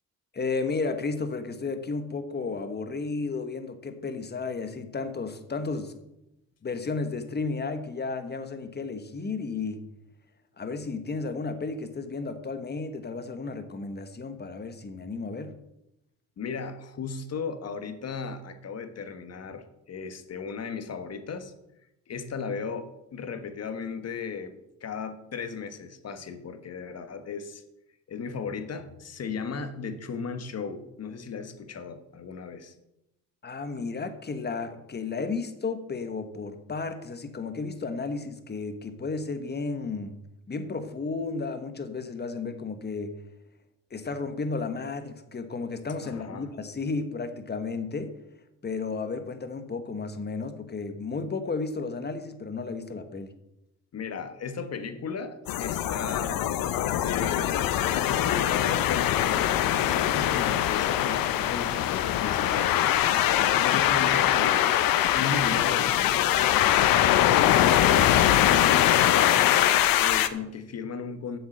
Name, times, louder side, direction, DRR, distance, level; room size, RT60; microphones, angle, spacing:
voice 1, 0.3-5.9 6.6-9.9 10.6-15.5 33.4-40.1 40.5-43.2 43.9-48.2 48.6-53.3, left 4 dB, 30° left, 9 dB, 1.3 m, -33 dB
voice 2, 16.4-21.5 22.1-27.6 28.1-32.7 46.0-46.5 53.9-56.4 57.0-57.6 58.1-59.5 59.8-62.7 63.6-68.1 68.5-69.6 70.0-71.4, left 5 dB, 45° left, 9 dB, 1.4 m, -36 dB
sound 1, 55.5-70.3, left 12 dB, 75° left, 0.8 m, -22 dB
7.7 x 7.1 x 6.6 m, 0.87 s
cardioid pair, 90°, 35 cm